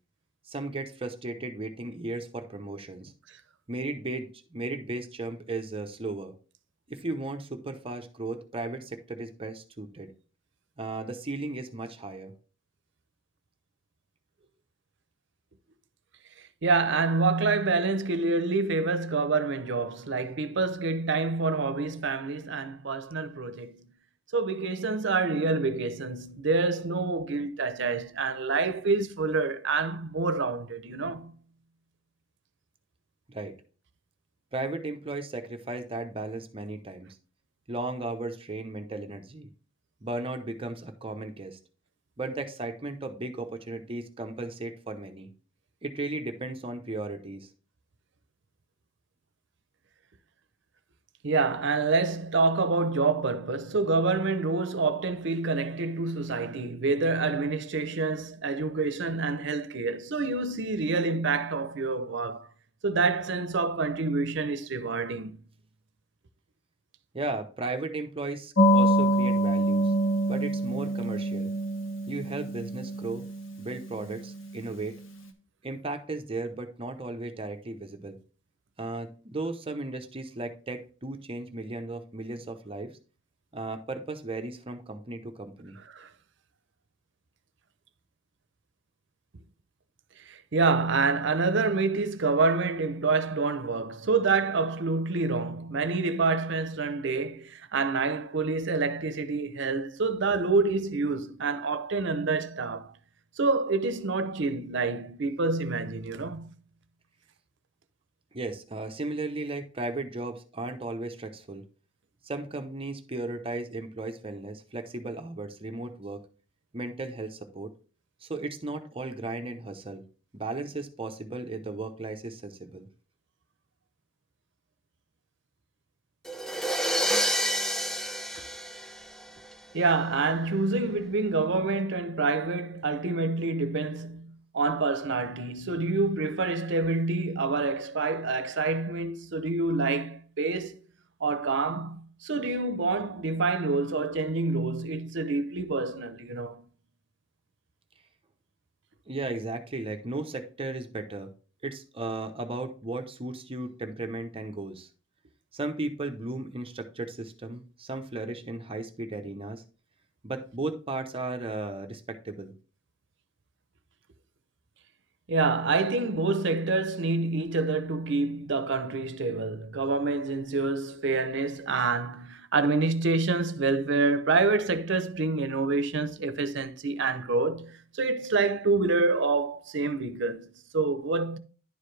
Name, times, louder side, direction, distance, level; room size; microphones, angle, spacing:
voice 1, 0.5-3.1 3.7-6.3 6.9-10.1 10.8-12.3 33.3-33.5 34.5-37.2 37.7-39.5 40.0-41.6 42.2-45.3 45.8-47.5 67.1-69.9 70.3-71.5 72.1-73.3 73.6-75.0 75.6-78.2 78.8-82.9 83.5-85.8 108.3-111.6 112.2-116.2 116.7-117.7 118.2-120.0 120.3-122.9 149.1-151.3 151.6-154.9 155.5-159.6 160.2-162.5, right 2 dB, 30° right, 0.7 m, -35 dB
voice 2, 16.6-24.0 24.3-31.4 51.2-62.5 62.8-65.4 85.9-86.1 90.3-102.9 103.4-106.6 128.4-128.5 129.7-140.8 141.2-146.6 165.3-181.4, right 3 dB, 65° right, 0.7 m, -27 dB
sound 1, 68.6-74.8, right 1 dB, 80° left, 1.0 m, -26 dB
sound 2, 126.3-129.5, equal, ahead, 0.4 m, -29 dB
10.5 x 4.8 x 3.2 m
head